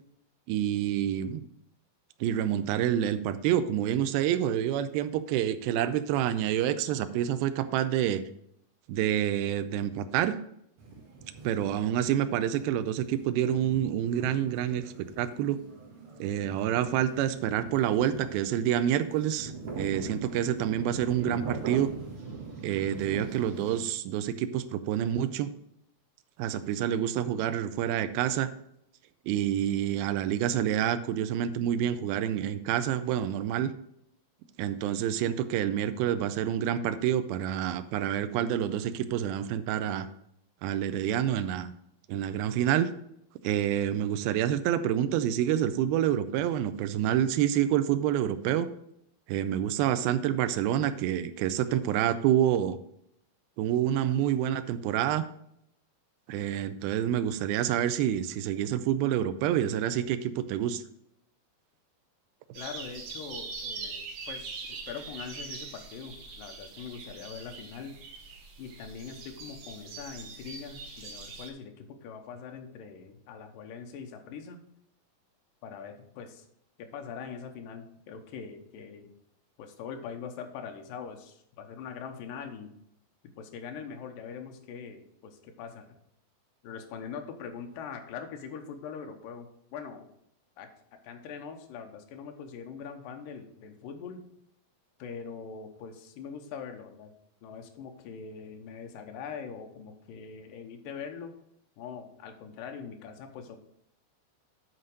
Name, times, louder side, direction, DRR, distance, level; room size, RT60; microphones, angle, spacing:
voice 1, 0.5-1.4 2.2-8.2 8.9-10.4 11.4-14.8 15.2-15.6 16.2-21.9 22.6-25.5 26.4-28.5 29.3-33.7 34.6-40.1 40.6-41.7 42.1-42.9 43.4-48.7 49.3-52.8 53.6-55.2 56.3-60.8, right 10 dB, 85° right, 10 dB, 2.5 m, -28 dB
sound 1, 10.8-23.8, right 4 dB, 50° right, 2.0 m, -42 dB
voice 2, 62.5-68.0 68.6-74.6 75.6-76.5 76.8-79.1 79.6-82.7 83.4-86.0 86.6-90.1 90.6-90.7 91.0-94.2 95.0-97.1 97.4-101.3 101.8-103.6, left 6 dB, 75° left, 4 dB, 2.6 m, -42 dB
sound 2, 62.5-71.5, right 4 dB, 65° right, 2.7 m, -42 dB
9.2 x 4.1 x 6.4 m, 0.74 s
omnidirectional pair, 4.3 m